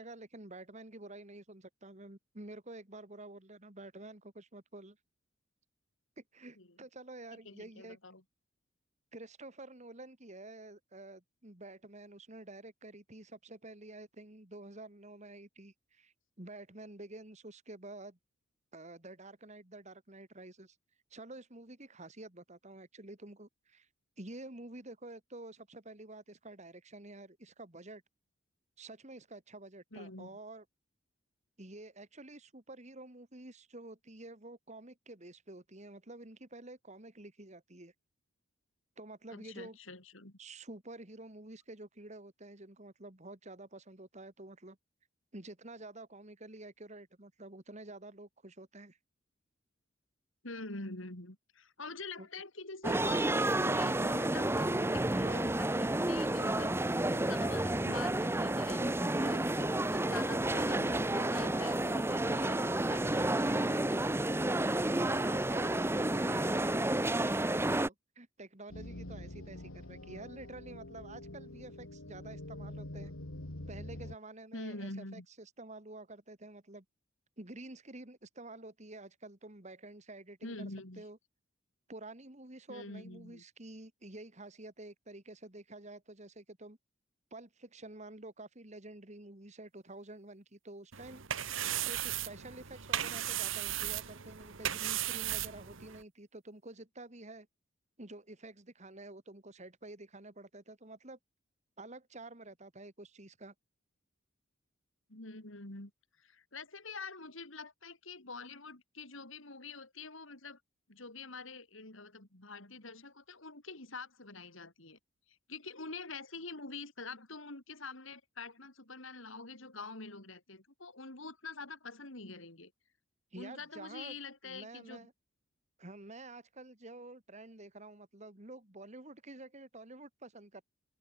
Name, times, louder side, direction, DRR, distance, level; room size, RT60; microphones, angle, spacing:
voice 1, 0.0-5.0 6.2-8.0 9.1-18.2 18.7-20.8 21.1-23.9 24.2-28.0 28.8-30.6 31.6-37.9 39.0-39.8 40.4-44.8 45.3-49.0 52.2-52.3 64.9-73.1 73.7-76.8 77.4-80.7 81.0-81.2 81.9-86.8 87.3-91.2 91.9-97.5 98.0-101.2 101.8-103.5 123.3-124.2 124.4-125.1 125.8-130.6, right 2 dB, 35° right, 2.4 m, -49 dB
voice 2, 7.3-8.2 29.9-30.4 39.3-40.4 50.4-64.0 74.5-75.3 80.4-81.0 82.7-83.4 105.1-105.9 106.2-110.6 110.9-115.0 115.3-122.7 123.4-125.1, left 3 dB, 70° left, 4.0 m, -46 dB
sound 1, 52.8-67.9, right 1 dB, 10° right, 0.9 m, -31 dB
sound 2, 68.7-74.2, left 1 dB, 90° left, 3.1 m, -46 dB
sound 3, 90.9-96.0, right 11 dB, 70° right, 1.4 m, -36 dB
open air
head